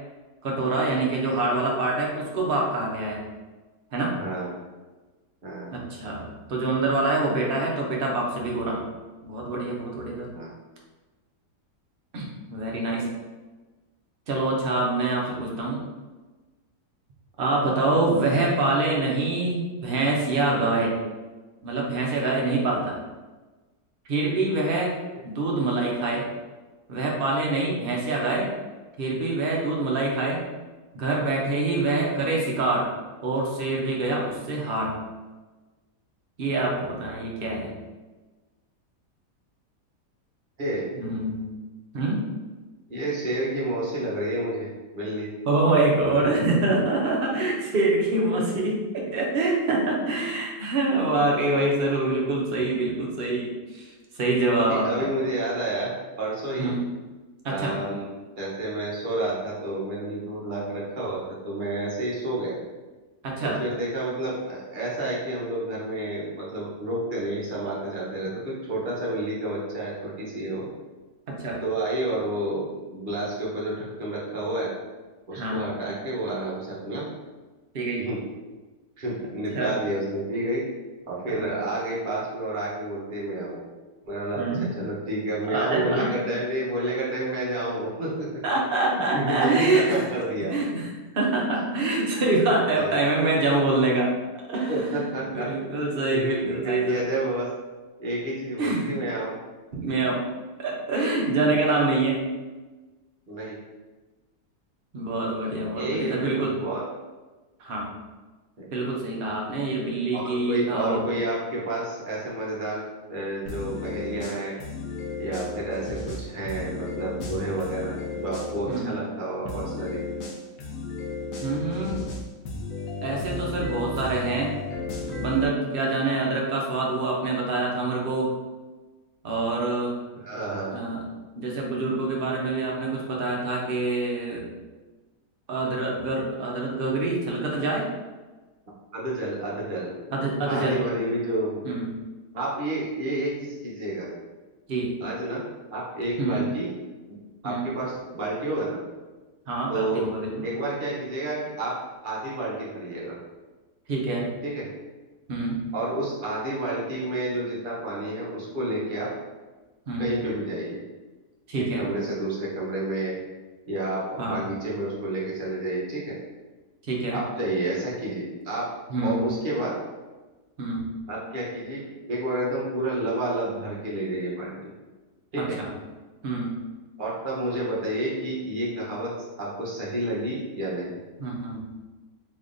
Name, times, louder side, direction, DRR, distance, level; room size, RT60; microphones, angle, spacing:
voice 1, 0.4-3.2 3.9-4.2 5.7-8.8 9.2-10.3 12.1-13.0 14.3-15.8 17.4-20.9 21.6-22.9 24.1-24.9 25.2-26.2 26.9-28.5 29.0-30.4 30.9-32.9 33.2-34.9 36.4-37.7 41.0-41.5 41.9-42.3 45.5-53.9 54.2-54.9 56.6-56.8 57.4-57.8 63.2-63.6 71.3-71.6 75.3-75.7 77.7-78.1 79.5-79.8 81.3-81.5 84.4-84.7 85.5-86.1 88.4-90.0 90.5-90.9 91.1-94.1 94.5-95.0 95.3-97.0 98.6-98.9 99.7-100.2 100.6-102.2 104.9-106.6 107.6-107.9 108.7-111.0 118.7-118.9 121.4-122.0 123.0-124.5 125.1-128.3 129.2-129.9 130.7-131.0 131.4-134.4 135.5-137.9 140.1-140.8 141.6-141.9 144.7-144.9 146.2-146.5 147.4-147.7 149.5-150.3 153.9-154.2 155.3-155.6 159.9-160.1 161.5-161.8 164.2-164.4 166.9-167.2 168.9-169.2 170.6-170.9 175.4-175.7 176.2-176.5 181.2-181.6, right 2 dB, 70° right, -2 dB, 0.5 m, -25 dB
voice 2, 4.2-4.5 5.4-5.7 10.3-10.5 40.6-40.9 42.9-44.7 44.9-45.3 54.7-55.9 56.2-56.8 57.5-58.1 58.4-62.6 63.4-70.7 71.6-74.7 75.3-77.1 78.0-78.2 79.0-80.6 81.0-83.6 84.0-88.3 88.9-90.5 92.7-93.0 94.7-95.5 96.1-97.5 98.0-99.3 103.3-103.6 105.7-106.8 108.6-108.9 110.1-112.8 113.1-114.6 115.2-120.1 130.2-130.8 138.9-141.7 142.3-144.1 145.0-145.4 145.7-146.7 147.1-147.2 147.4-148.8 149.7-150.0 150.4-151.8 152.0-153.2 154.4-154.7 155.7-159.1 160.0-160.8 161.6-163.1 163.7-166.2 167.1-168.7 169.0-169.8 171.1-171.8 172.1-174.7 175.3-175.6 177.0-179.1 179.4-181.0, right 1 dB, 40° right, -5 dB, 0.8 m, -30 dB
sound 1, 113.5-118.8 119.5-125.5, left 3 dB, 70° left, 0.9 m, -34 dB
3.6 x 3.2 x 2.5 m, 1.2 s
omnidirectional pair, 1.8 m